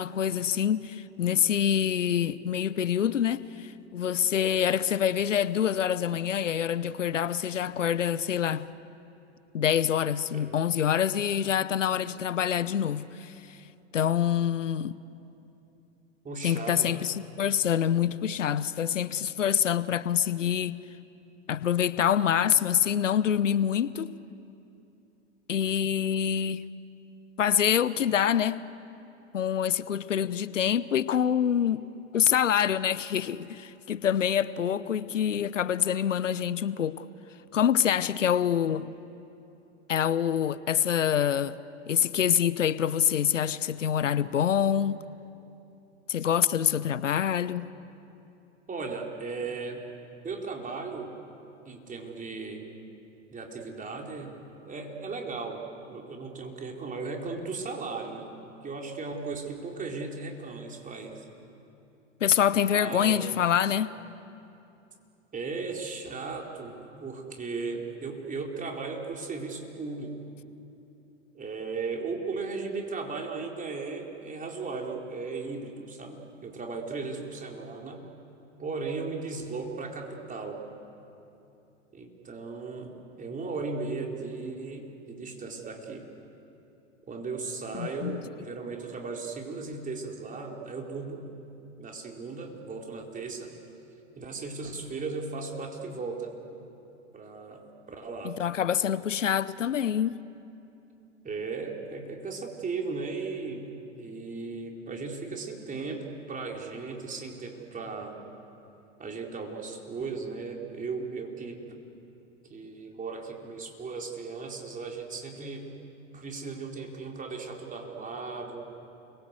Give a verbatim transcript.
uma coisa assim, nesse meio período, né? Você, a hora que você vai ver já é duas horas da manhã, e aí a hora de acordar você já acorda, sei lá, dez horas, onze horas e já tá na hora de trabalhar de novo. Então, tem que estar Puxado, sempre né? se esforçando, é muito puxado. Você tá sempre se esforçando para conseguir aproveitar ao máximo, assim, não dormir muito e fazer o que dá, né? Com esse curto período de tempo e com o salário, né? Que, que também é pouco e que acaba desanimando a gente um pouco. Como que você acha que é o, é o, essa, esse quesito aí pra você? Você acha que você tem um horário bom? Você gosta do seu trabalho? Olha, é, meu trabalho, em termos de, de atividade, é, é legal. Eu, eu não tenho o que reclamar. Eu reclamo do salário, né? Que eu acho que é uma coisa que pouca gente reclama nesse país. O pessoal tem vergonha de Mas falar, né? é chato porque eu, eu trabalho para o serviço público. É, o, o meu regime de trabalho ainda é, é razoável, é híbrido, sabe? Eu trabalho três vezes por semana, porém eu me desloco para a capital. Então, é uma hora e meia de, de distância daqui. Quando eu saio, geralmente eu trabalho segundas e terças lá, aí eu durmo na segunda, volto na terça, e nas sextas-feiras eu faço bate de volta para Então lá. acaba sendo puxado também. É, é, é cansativo, né? E, e a gente fica sem tempo pra gente, sem tempo pra ajeitar algumas coisas, né? Eu, eu que, que moro aqui com minha esposa, as crianças, a gente sempre precisa de um tempinho para deixar tudo arrumado,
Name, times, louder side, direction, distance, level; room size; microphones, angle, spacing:
voice 1, 0.0-8.7 9.5-13.6 13.9-15.0 16.4-20.8 21.5-24.1 25.5-26.6 27.4-28.6 29.3-37.0 37.5-38.9 39.9-41.6 41.9-45.0 46.1-47.7 62.2-64.0 87.7-88.2 98.2-100.3, left 9 dB, 85° left, 0.8 m, -26 dB
voice 2, 16.2-17.1 48.7-49.8 50.2-51.1 51.7-52.7 53.3-54.4 54.6-58.3 58.6-61.2 62.5-63.2 65.3-70.3 71.3-78.0 78.6-80.7 81.9-86.0 87.1-91.2 91.8-93.5 94.1-96.3 97.1-98.4 101.2-103.6 103.9-108.2 109.0-111.6 112.5-115.7 116.1-118.7, right 4 dB, 20° right, 4.4 m, -36 dB
30.0 x 22.0 x 8.2 m
hypercardioid pair, 90°, 36 cm